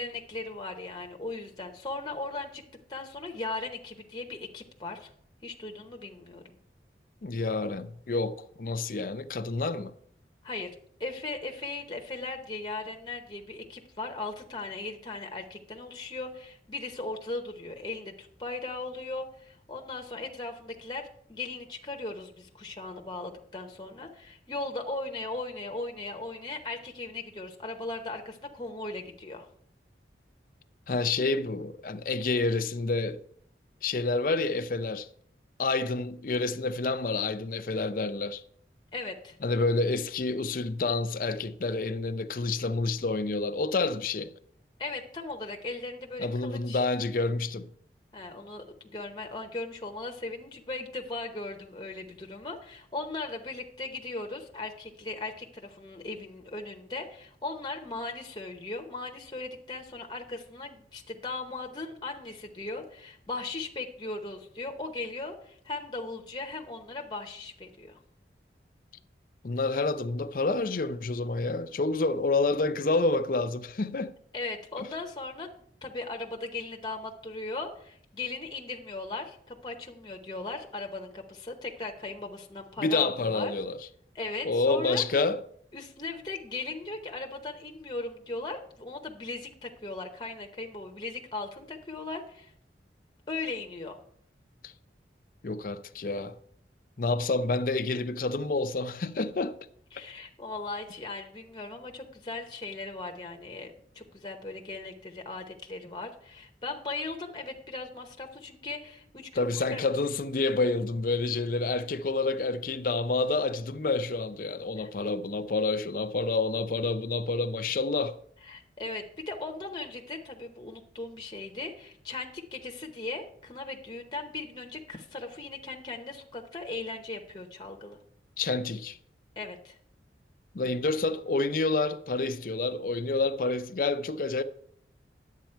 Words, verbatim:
gelenekleri var yani, o yüzden. Sonra oradan çıktıktan sonra Yaren ekibi diye bir ekip var. Hiç duydun mu bilmiyorum. Yaren. Yok. Nasıl yani? Kadınlar mı? Hayır. Efe, Efe, Efeler diye, Yarenler diye bir ekip var. Altı tane, yedi tane erkekten oluşuyor. Birisi ortada duruyor. Elinde Türk bayrağı oluyor. Ondan sonra etrafındakiler, gelini çıkarıyoruz biz kuşağını bağladıktan sonra. Yolda oynaya oynaya oynaya oynaya erkek evine gidiyoruz. Arabalar da arkasında konvoyla gidiyor. Ha şey bu. Yani Ege yöresinde şeyler var ya, Efeler. Aydın yöresinde falan var. Aydın Efeler derler. Evet. Hani böyle eski usul dans, erkekler ellerinde kılıçla mılıçla oynuyorlar. O tarz bir şey mi? Evet, tam olarak ellerinde böyle Ha, bunu, bunu kılıç. daha önce görmüştüm. He, onu görme, o- görmüş olmana sevindim çünkü ben ilk defa gördüm öyle bir durumu. Onlarla birlikte gidiyoruz erkekli erkek tarafının evinin önünde. Onlar mani söylüyor. Mani söyledikten sonra arkasına işte damadın annesi diyor. Bahşiş bekliyoruz diyor. O geliyor, hem davulcuya hem onlara bahşiş veriyor. Bunlar her adımda para harcıyormuş o zaman ya. Çok zor. Oralardan kız almamak lazım. Evet, ondan sonra tabii arabada gelini damat duruyor. Gelini indirmiyorlar. Kapı açılmıyor diyorlar, arabanın kapısı. Tekrar kayınbabasından Bir para daha para alıyorlar. alıyorlar. Evet, O sonra başka? üstüne bir de gelin diyor ki arabadan inmiyorum diyorlar. Ona da bilezik takıyorlar. Kayna kayınbaba bilezik altın takıyorlar. Öyle iniyor. Yok artık ya. Ne yapsam, ben de Egeli bir kadın mı olsam? Vallahi hiç yani bilmiyorum ama çok güzel şeyleri var yani. Çok güzel böyle gelenekleri, adetleri var. Ben bayıldım. Evet, biraz masraflı çünkü üç gün Tabii sen boyunca. kadınsın diye bayıldım böyle şeyleri. Erkek olarak erkeğin damada acıdım ben şu anda yani. Ona para, buna para, şuna para, ona para, buna para, maşallah. Evet, bir de ondan önce de tabii bu unuttuğum bir şeydi. Çentik gecesi diye kına ve düğünden bir gün önce kız tarafı yine kendi kendine sokakta eğlence yapıyor, çalgılı. Çentik. Evet. La yirmi dört saat oynuyorlar, para istiyorlar. Oynuyorlar, para istiyorlar. Galiba çok acayip.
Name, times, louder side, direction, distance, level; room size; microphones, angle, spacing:
voice 1, 0.0-2.6 2.9-5.1 5.4-6.4 10.4-10.7 11.0-29.5 38.9-39.4 44.8-46.9 48.1-68.0 74.3-75.5 75.8-83.5 84.1-85.0 85.7-92.5 93.3-94.0 99.9-109.8 114.8-114.9 118.4-128.0 129.4-129.8, left 3 dB, 25° left, 0.9 m, -38 dB
voice 2, 7.2-9.9 30.9-33.2 33.8-35.1 35.6-38.4 39.4-44.3 46.2-47.7 69.4-74.1 82.8-83.8 84.4-85.4 94.6-94.7 95.4-96.3 97.0-99.6 109.4-118.2 128.4-129.0 130.5-134.4, left 3 dB, 50° left, 0.5 m, -28 dB
10.5 x 8.2 x 4.5 m
head